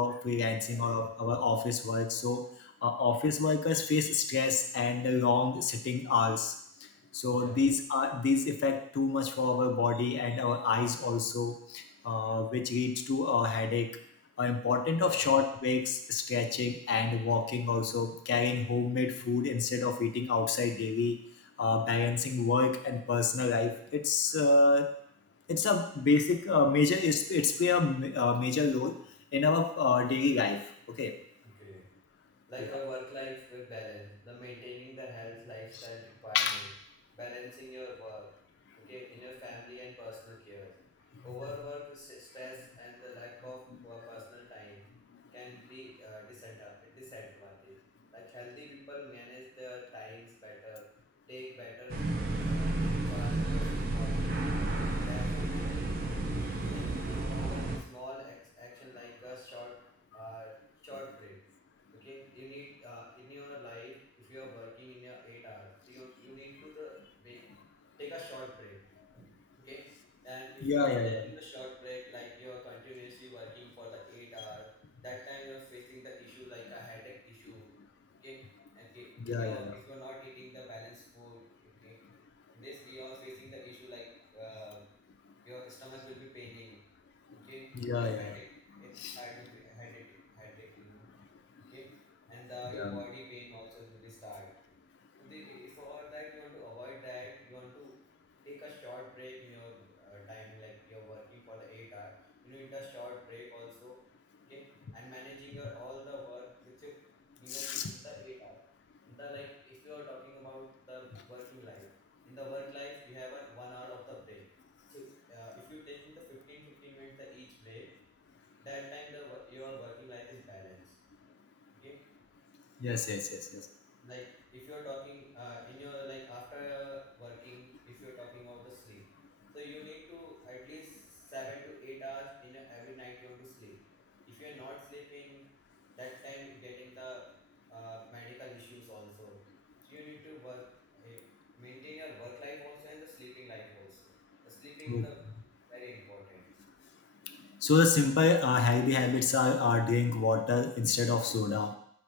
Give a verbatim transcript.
freelancing or our office work. So uh, office workers face stress and long sitting hours. So these are these affect too much for our body and our eyes also, uh, which leads to a headache. Uh, important of short breaks, stretching and walking also, carrying homemade food instead of eating outside daily, uh, balancing work and personal life. It's uh, it's a basic uh, major. It's it's play a ma- uh, major role in our uh, daily life. Okay. Okay. Like a work life with balance, the maintaining the health lifestyle requirement, balancing your work, okay, in your family and personal cares. Overwork, s- stress, and the lack of uh, personal time can be uh, disadva- disadvantage. Like healthy people manage their times better, take better breaks, and recharge most importantly, rest regularly. And even small ex- action like a short uh, short break, okay, you need uh, in your life, if you are working in your eight hours, you you need to the break, take a short break, okay. And if you Yeah, are yeah, yeah. taking a short break, like you are continuously working for the eight hours, that time you are facing the issue like a headache issue, okay. Okay, if Yeah, you are yeah, if you are not eating the balanced food, okay, this you are facing the issue like uh, your stomach will be paining, okay, yeah, your yeah, headache, it's starting to headache headache you, okay, and the your yeah, body pain also will be start. So the, for that you want to avoid that, you want to take a short break in your uh, timing, like you're working for the eight hour, you need a short break also, okay, and managing your all the work with your even within the eight hour. The like if you are talking about the working life, in the work life we have a one hour of the break. So uh, if you're taking the fifteen fifteen minutes the each break, that time the wo- your working life is balanced, okay. yes, yes, yes, yes, Like if you're talking uh, in your like after working, if you're talking about the sleep, so you need to at least seven to eight hours in your every night you want to sleep. If you're not sleeping, that time you're getting the uh, medical issues also. So you need to work, uh, maintain your work life also and the sleeping life also. The sleeping is the okay. very important. So the simple uh, healthy habits are uh, drink water instead of soda,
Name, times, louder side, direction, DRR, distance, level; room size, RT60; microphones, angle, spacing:
voice 1, 0.0-2.4 2.8-6.5 7.1-13.9 14.4-21.2 21.6-24.9 25.5-28.9 29.3-30.6 31.0-31.1 36.3-36.6 70.6-71.2 79.2-79.7 87.7-88.3 89.0-89.2 92.7-93.0 107.5-107.9 122.8-123.7 144.9-145.0 147.6-151.8, left 4 dB, 60° left, 6 dB, 0.3 m, -28 dB
voice 2, 0.7-1.1 7.3-7.6 15.0-15.3 31.4-31.9 32.5-36.7 37.1-38.3 38.8-44.8 45.3-47.8 48.1-50.9 51.3-52.1 52.4-54.5 54.9-56.2 56.7-59.8 60.1-61.4 61.9-67.5 68.0-68.9 69.1-69.9 70.2-74.8 75.0-77.7 78.2-78.5 78.7-82.0 82.5-84.9 85.4-86.8 87.3-88.9 89.1-91.1 91.7-92.0 92.3-94.6 95.2-98.0 98.4-104.0 104.5-107.0 107.4-108.6 109.1-111.9 112.3-114.5 114.9-117.9 118.6-120.9 121.7-122.0 124.0-129.1 129.5-133.8 134.3-135.5 136.0-137.3 137.7-139.5 139.8-141.2 141.6-144.1 144.4-145.2 145.7-146.5, left 1 dB, 20° left, -6 dB, 1.2 m, -48 dB
sound 1, 51.9-57.8, right 2 dB, 50° right, 0.4 m, -32 dB
4.4 x 2.8 x 3.2 m, 0.67 s
head